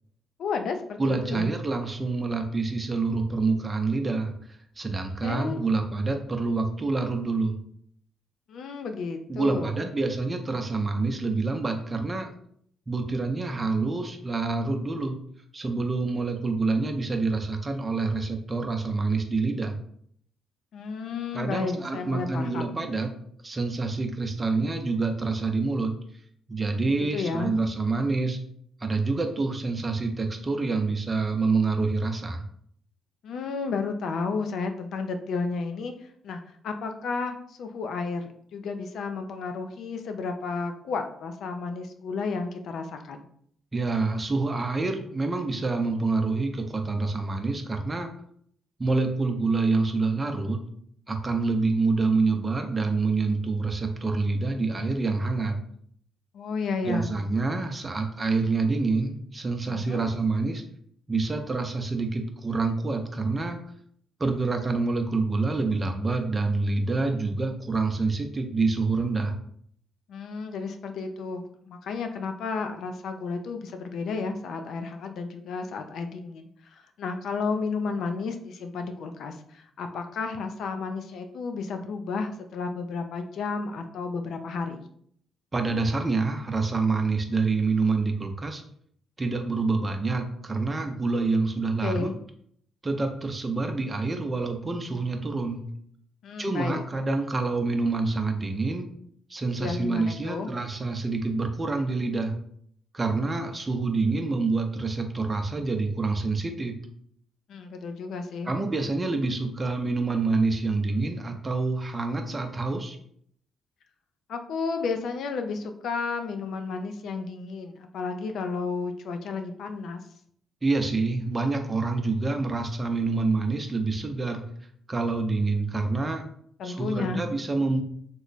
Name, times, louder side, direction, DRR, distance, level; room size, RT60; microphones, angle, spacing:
voice 1, 0.4-1.5 5.2-5.6 8.5-9.9 20.7-22.8 27.1-27.5 33.2-43.3 56.3-57.1 59.7-60.1 70.1-76.4 76.7-84.8 91.8-92.1 96.2-96.8 99.6-100.5 107.5-108.5 114.3-120.0 126.6-127.3, left 4 dB, 70° left, 6 dB, 0.4 m, -32 dB
voice 2, 1.0-4.3 4.8-7.6 9.3-12.3 12.9-15.2 15.5-19.8 21.3-23.1 23.4-25.9 26.5-28.4 28.8-32.4 43.7-48.1 48.8-50.6 51.1-55.6 56.8-60.6 61.1-63.6 64.2-69.3 85.5-88.6 89.2-92.1 92.8-95.6 96.4-98.9 99.3-102.3 102.9-106.8 108.5-113.0 120.6-124.4 124.9-126.2 126.6-127.8, right 3 dB, 25° right, 5 dB, 0.5 m, -27 dB
3.1 x 2.1 x 3.9 m, 0.65 s
cardioid pair, 90°, 0 cm